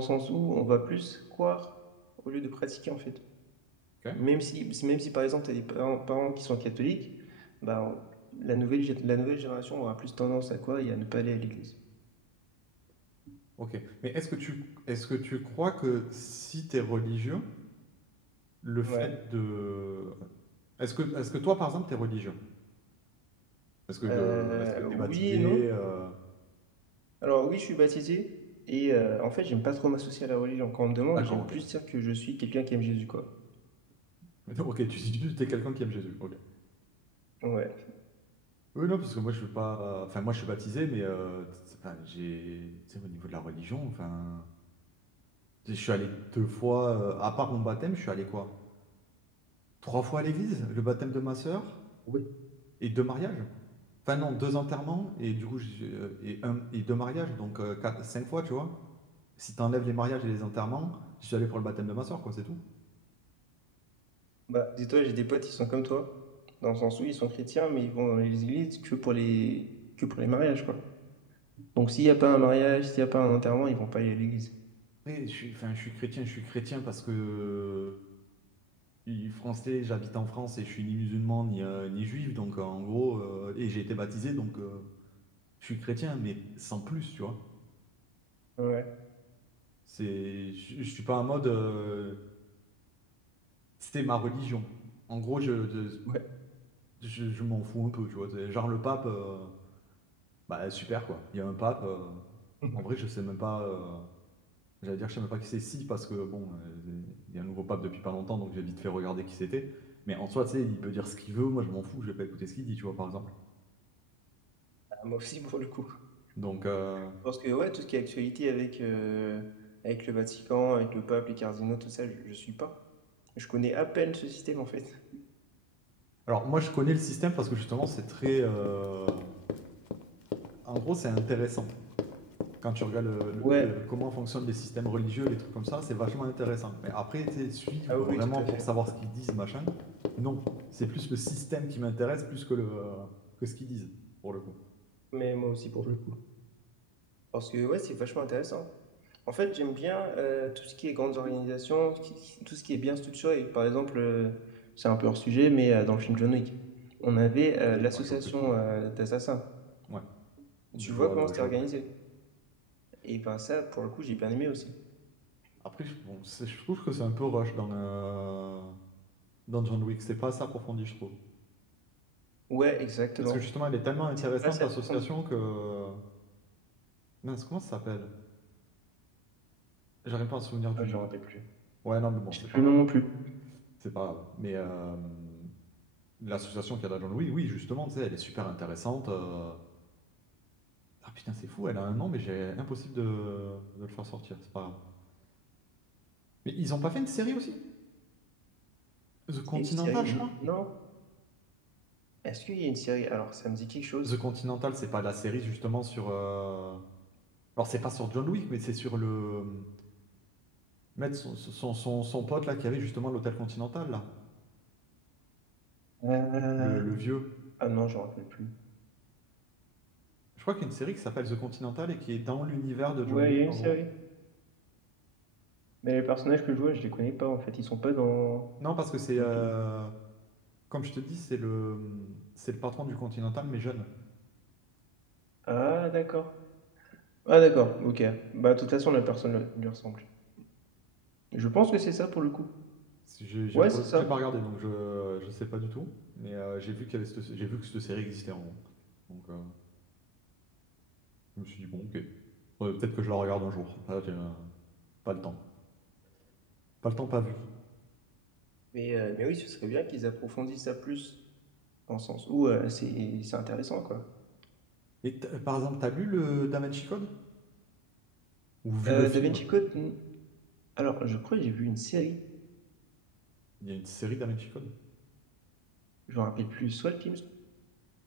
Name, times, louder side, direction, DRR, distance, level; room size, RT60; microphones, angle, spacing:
voice 1, 0.0-1.7 2.3-3.1 4.1-7.0 7.4-8.0 8.3-11.7 18.9-19.1 24.1-25.6 27.2-28.3 28.7-33.2 37.4-37.7 52.1-52.2 64.5-66.0 66.6-69.7 70.0-70.8 71.8-74.5 88.6-88.9 96.1-96.2 102.6-102.8 114.9-116.0 117.2-119.4 119.8-122.7 123.4-124.9 133.4-133.7 137.9-138.5 145.1-146.0 147.3-148.6 149.3-154.3 154.8-156.4 157.0-159.4 160.8-161.8 163.0-164.6 172.5-173.4 174.4-174.6 174.9-175.1 180.8-181.4 182.5-183.0 199.5-200.7 202.2-204.1 216.0-216.8 217.6-218.5 223.1-223.9 225.8-228.4 229.2-229.5 235.5-236.3 237.3-240.0 241.3-242.5 243.5-244.0 258.7-261.1 261.9-264.0 268.9-269.9 270.8-272.2 276.1-277.2, right 6 dB, 85° right, 9 dB, 1.0 m, -29 dB
voice 2, 13.6-14.6 14.9-17.5 18.6-20.2 20.8-22.3 23.9-26.1 31.1-31.5 34.5-36.4 38.7-44.5 45.7-48.5 49.8-51.8 52.8-53.5 54.1-58.7 59.4-62.6 75.1-78.0 79.1-84.9 85.6-87.3 89.9-92.2 93.8-94.7 95.1-96.0 97.0-99.5 100.5-102.3 102.8-104.1 104.8-109.7 110.1-113.2 116.4-117.1 126.3-129.3 130.6-131.7 132.6-139.7 140.2-140.4 140.7-143.1 143.4-143.9 144.2-144.4 157.7-158.2 159.9-160.0 160.7-161.5 165.7-168.8 169.5-171.2 173.2-176.0 177.2-178.1 180.0-181.1 181.8-182.7 183.8-185.5 186.2-189.6 191.0-194.8 196.5-197.6 199.3-200.3 204.0-206.8 207.6-209.7 211.0-214.1 216.6-217.3 220.4-223.8 228.6-229.9 230.7-233.9 243.1-245.9 246.2-248.5 249.1-249.5 251.4-252.0 252.6-254.5 255.0-255.3 256.8-257.4 265.0-267.1 268.6-269.4 273.6-274.7, right 2 dB, 5° right, 3 dB, 0.4 m, -34 dB
Run, 127.3-141.4, left 5 dB, 50° left, 0.6 m, -37 dB
17.0 x 7.9 x 3.1 m, 1.3 s
omnidirectional pair, 1.3 m